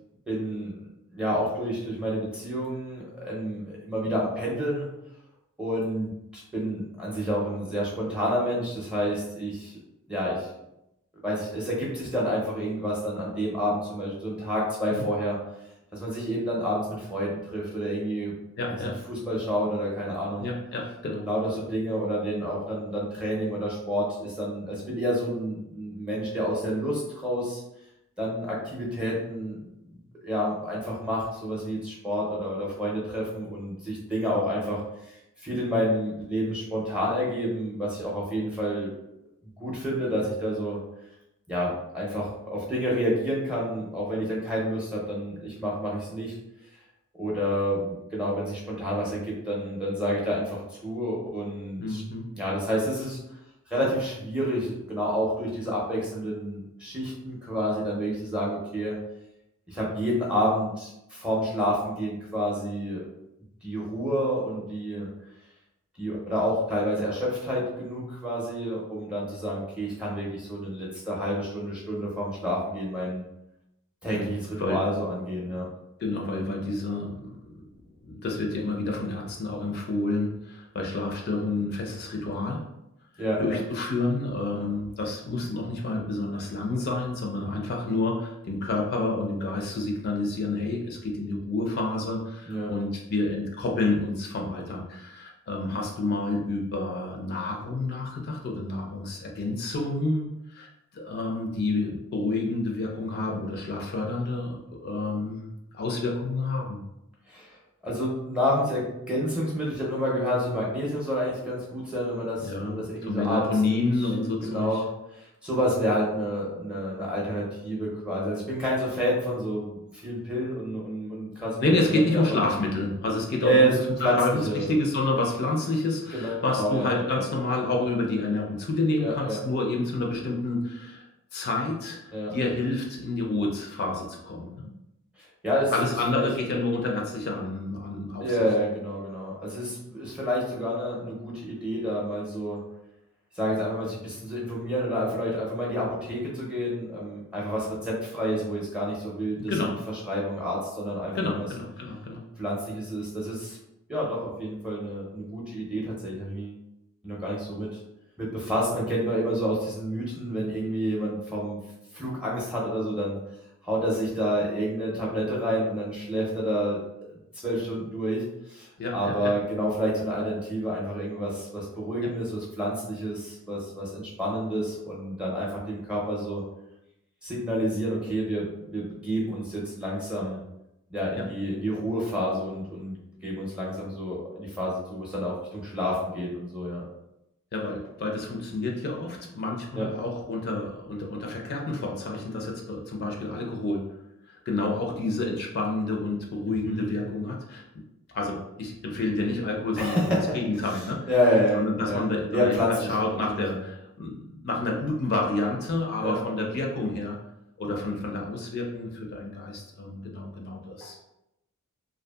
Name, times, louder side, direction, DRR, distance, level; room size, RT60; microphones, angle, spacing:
voice 1, 0.3-0.9 1.1-4.9 5.6-9.7 10.1-10.5 11.2-15.4 16.0-18.3 18.6-20.5 21.2-27.6 28.2-29.6 30.2-34.8 35.1-35.2 35.4-38.9 39.6-40.8 41.5-46.4 47.2-52.0 52.4-53.2 53.7-58.9 59.7-63.0 63.6-65.1 66.0-73.2 74.0-75.7 83.2-83.6 84.5-84.7 87.5-87.7 92.5-92.7 107.3-107.5 107.8-114.1 114.4-114.9 115.1-122.4 123.4-124.2 124.4-124.8 126.1-127.2 129.0-129.4 132.1-132.3 135.2-135.7 136.1-136.3 138.2-142.6 143.3-149.5 150.1-151.5 152.4-153.6 153.9-156.6 157.0-157.8 158.2-161.6 161.9-163.2 163.6-166.8 167.4-168.2 168.5-168.7 168.9-176.4 177.2-180.4 180.9-183.0 183.2-186.8 189.7-189.9 196.6-196.9 199.8-200.2 201.1-202.0 202.3-203.6 206.0-206.2, equal, 5° right, -6 dB, 0.5 m, -29 dB
voice 2, 18.6-19.0 20.4-21.2 51.8-52.3 74.1-74.8 76.0-77.7 78.0-82.6 83.4-100.7 100.9-105.5 105.7-106.8 112.4-114.8 121.6-131.1 131.3-134.7 135.7-138.4 149.4-149.8 151.1-152.2 168.8-169.3 172.0-172.1 181.2-181.3 187.5-193.8 194.3-197.6 198.1-201.1 201.5-207.2 207.6-211.0, left 2 dB, 45° left, 1 dB, 0.4 m, -29 dB
2.6 x 2.3 x 2.2 m, 0.85 s
head